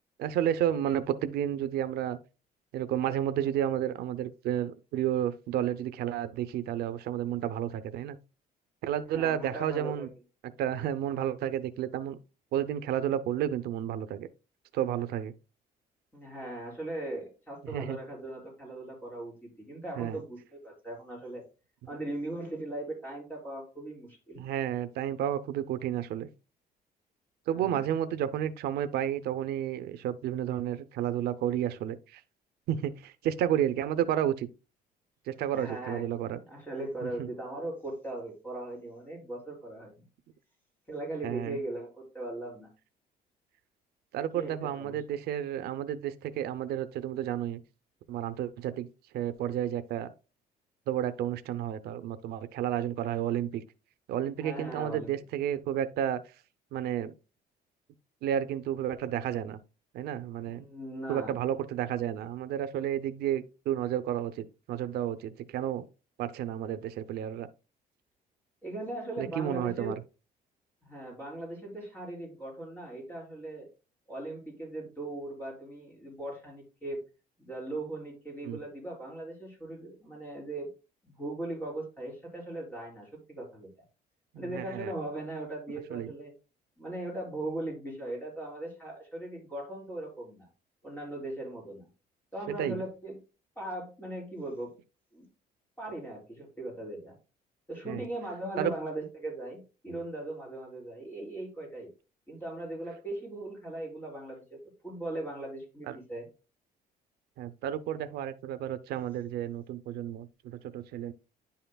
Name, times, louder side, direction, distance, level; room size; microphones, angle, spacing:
voice 1, 0.2-2.2 2.7-8.2 8.8-10.1 10.6-12.2 12.5-14.3 14.7-15.3 17.7-18.0 20.0-20.2 24.4-26.3 27.5-32.2 32.7-34.5 35.3-36.4 37.0-37.3 41.2-41.6 44.1-47.6 48.1-48.9 49.1-50.1 50.9-53.6 54.1-56.2 56.7-57.1 58.2-59.6 59.9-60.7 61.1-65.8 66.2-67.5 69.2-69.9 78.4-78.6 84.3-84.9 85.9-86.1 92.5-92.8 97.9-98.0 98.6-98.7 99.9-100.0 105.9-106.0 107.4-111.1, right 11 dB, 80° right, 0.6 m, -31 dB
voice 2, 9.1-10.1 16.1-21.4 21.9-24.4 27.5-27.9 35.5-36.1 36.3-40.0 40.9-42.7 44.3-45.0 54.4-55.1 60.4-61.3 68.6-70.0 70.8-73.7 74.1-77.0 77.4-80.7 81.0-83.7 84.4-86.3 86.8-90.5 90.8-91.9 92.3-93.2 93.6-94.7 95.1-95.3 95.8-97.2 97.7-101.9 102.3-106.3, right 1 dB, 10° left, 3.6 m, -39 dB
10.0 x 5.6 x 2.2 m
cardioid pair, 160°, 16 cm